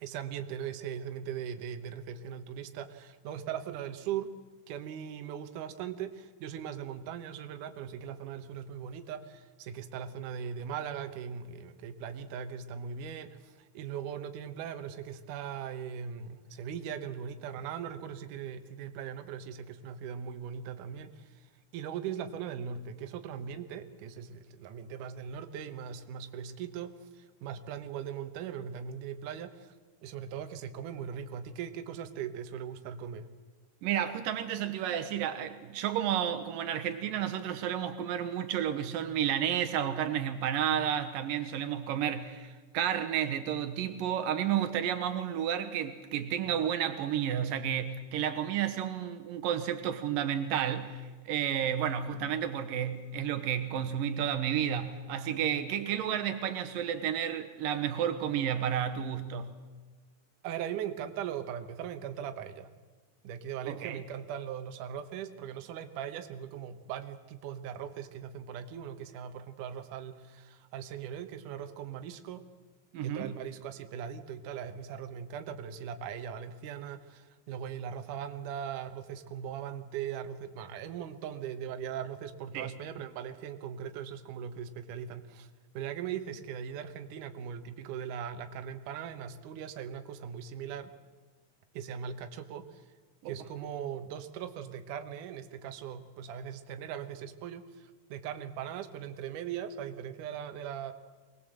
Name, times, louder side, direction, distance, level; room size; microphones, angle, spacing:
voice 1, 0.0-4.4 4.7-21.5 21.7-29.7 30.0-33.3 60.4-62.7 63.2-72.5 73.0-90.9 91.7-92.8 93.3-100.9, right 8 dB, 70° right, 2.6 m, -39 dB
voice 2, 33.8-59.5 63.7-64.0 72.9-73.3 82.5-82.7 93.2-93.3, right 9 dB, 85° right, 2.8 m, -31 dB
24.0 x 19.5 x 7.8 m
omnidirectional pair, 3.9 m